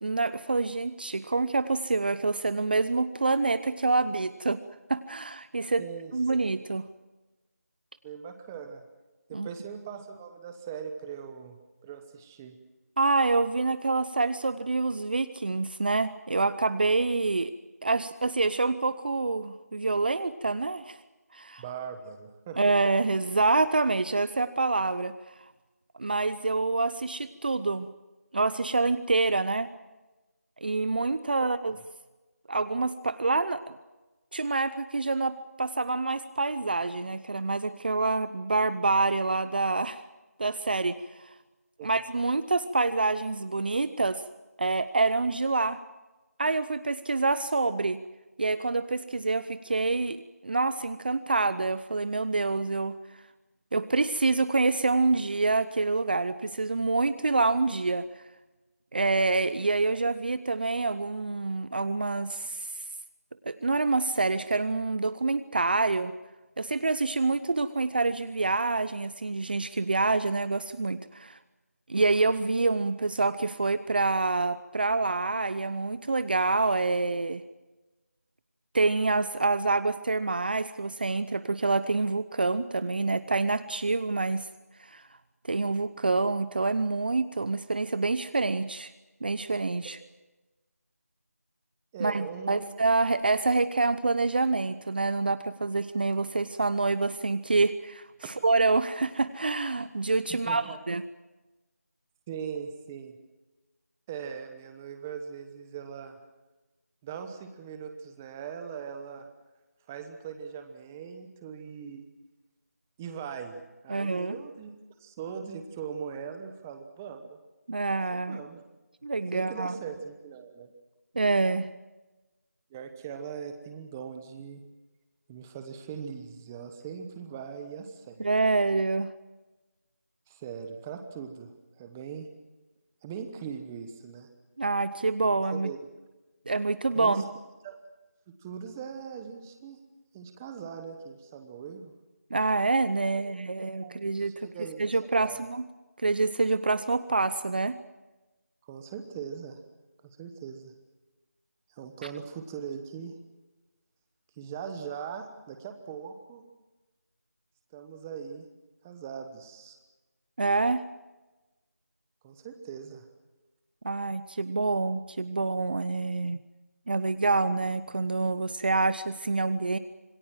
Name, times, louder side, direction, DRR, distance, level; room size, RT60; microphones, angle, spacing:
voice 1, 0.0-4.6 4.9-5.8 6.1-6.8 9.3-9.5 13.0-17.5 17.8-21.0 21.3-21.6 22.6-25.1 26.0-27.9 28.3-29.7 30.6-31.8 32.5-33.8 34.3-40.0 40.4-41.3 41.8-44.2 44.6-45.8 46.4-48.0 48.4-50.2 50.4-53.0 53.7-58.0 58.9-62.7 63.5-66.1 66.6-71.4 71.9-77.4 78.7-84.5 84.8-85.0 85.5-88.9 89.2-90.0 92.0-101.0 113.9-114.4 117.7-118.4 119.0-119.7 121.1-121.7 128.2-129.1 134.6-135.7 136.5-137.2 142.3-144.5 144.8-145.7 146.0-147.8 160.4-160.8 163.8-166.4 166.9-169.8, right 3 dB, 35° right, 14 dB, 0.8 m, -27 dB
voice 2, 5.8-6.4 8.0-8.8 9.3-11.6 11.8-12.5 21.6-22.6 31.4-31.5 41.8-41.9 89.8-89.9 91.9-92.7 98.2-98.3 100.5-100.8 102.3-103.1 104.1-106.2 107.0-109.3 109.9-112.0 113.0-114.7 115.0-117.4 118.1-118.6 119.3-120.7 122.7-124.6 125.3-128.3 130.3-132.3 133.0-134.3 135.5-135.8 136.9-137.3 137.6-137.8 138.4-139.8 140.1-141.9 143.2-143.3 143.8-144.9 145.2-145.4 148.6-149.6 150.2-150.7 151.8-153.1 154.4-156.4 157.7-158.5 158.8-159.8 162.2-163.0, right 7 dB, 10° right, 7 dB, 1.1 m, -40 dB
26.5 x 19.0 x 7.5 m, 1.1 s
figure-of-eight pair, 170°, 9 cm